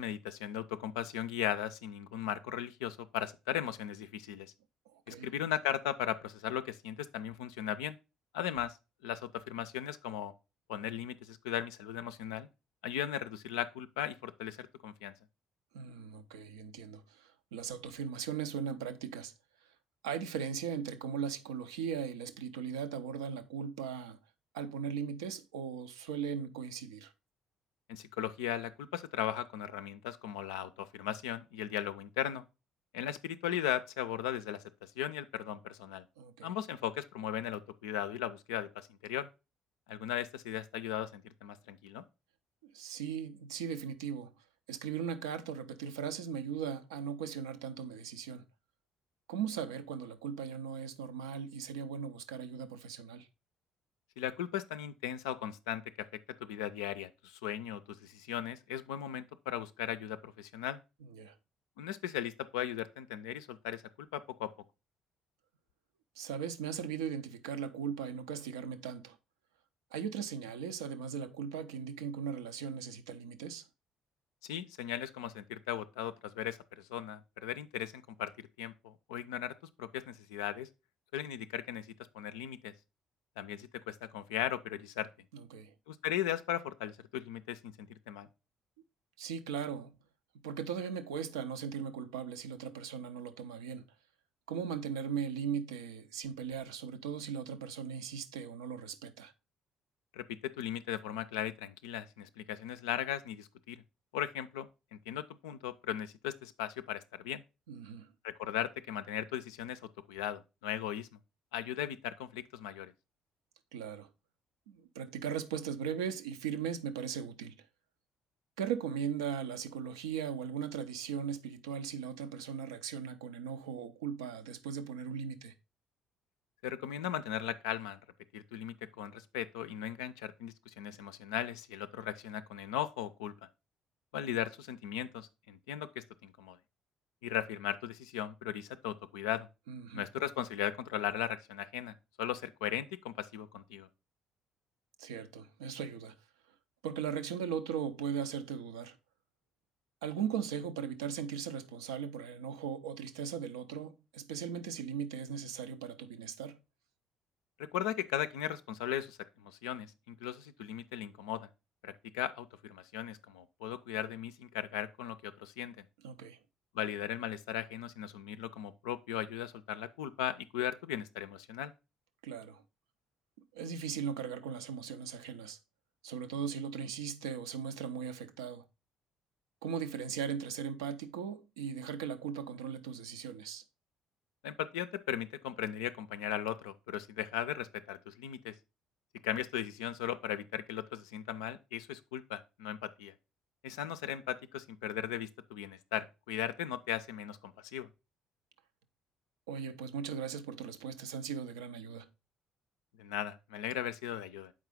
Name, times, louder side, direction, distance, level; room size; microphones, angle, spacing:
voice 1, 0.0-4.5 5.1-8.0 8.3-8.8 9.0-10.3 10.7-12.5 12.8-15.1 27.9-32.4 32.9-36.0 36.4-39.3 39.9-42.0 54.2-55.8 56.4-60.8 61.8-64.5 74.5-80.7 81.1-81.9 82.1-82.7 83.4-85.1 85.9-88.3 100.1-103.8 104.1-107.4 108.2-111.1 111.5-112.9 126.6-128.0 128.3-133.3 134.1-136.6 137.2-139.5 139.9-143.9 157.7-161.5 161.8-165.9 166.7-171.7 184.4-188.5 189.2-193.1 193.6-197.9 203.0-204.5, left 11 dB, 70° left, 0.4 m, -37 dB
voice 2, 4.9-5.3 15.7-19.3 20.0-24.2 24.5-27.1 36.2-36.5 42.6-44.3 44.7-48.4 49.3-53.3 61.0-61.3 66.2-69.2 69.9-73.7 85.3-85.7 89.2-90.0 90.4-93.8 94.5-99.3 107.7-108.1 113.7-114.1 114.7-117.6 118.6-125.5 139.7-140.1 145.0-146.1 146.8-149.0 150.0-156.6 166.0-166.4 172.2-172.6 173.4-175.6 176.0-178.6 179.6-183.6 199.5-202.1, right 7 dB, 75° right, 0.5 m, -38 dB
7.4 x 4.8 x 3.7 m
figure-of-eight pair, 45°, 3 cm